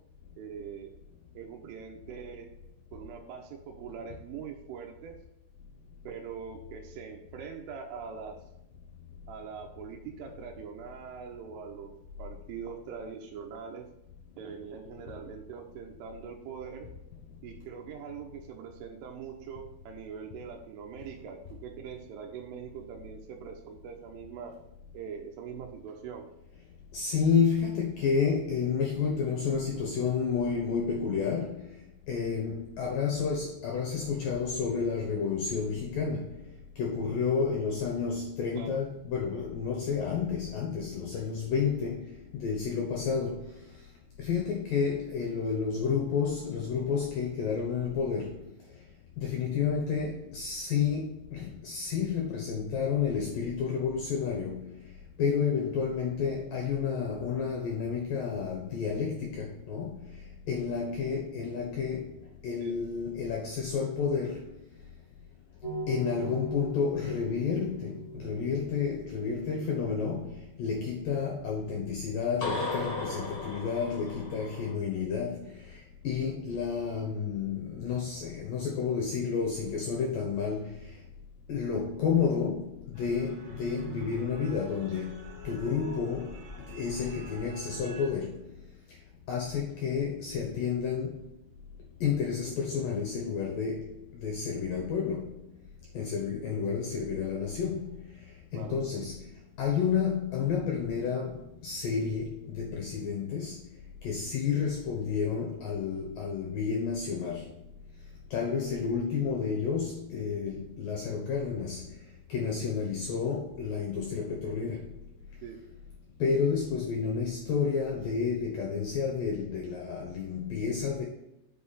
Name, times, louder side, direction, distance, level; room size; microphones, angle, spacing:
voice 1, 0.4-0.9 1.3-2.5 2.9-5.2 6.1-8.3 9.3-11.9 12.2-13.9 14.4-16.9 17.4-24.5 24.9-26.3 38.6-38.8 62.6-62.8 98.5-98.8 115.4-115.6, right 7 dB, 85° right, 3.4 m, -42 dB
voice 2, 26.9-31.7 32.1-36.4 36.8-43.5 44.2-48.4 49.2-54.8 55.2-60.0 60.5-62.1 62.4-64.5 65.9-81.0 81.5-86.4 86.7-88.4 89.3-91.2 92.0-93.9 94.2-95.3 95.9-98.1 98.5-99.2 99.6-103.6 104.0-107.5 108.3-111.9 112.3-114.9 116.2-121.0, left 6 dB, 75° left, 2.0 m, -30 dB
sound 1, 65.6-69.9 72.4-74.7, left 1 dB, 50° left, 1.0 m, -38 dB
sound 2, 82.9-88.1, right 1 dB, 50° right, 3.1 m, -45 dB
7.1 x 5.7 x 4.1 m
omnidirectional pair, 5.6 m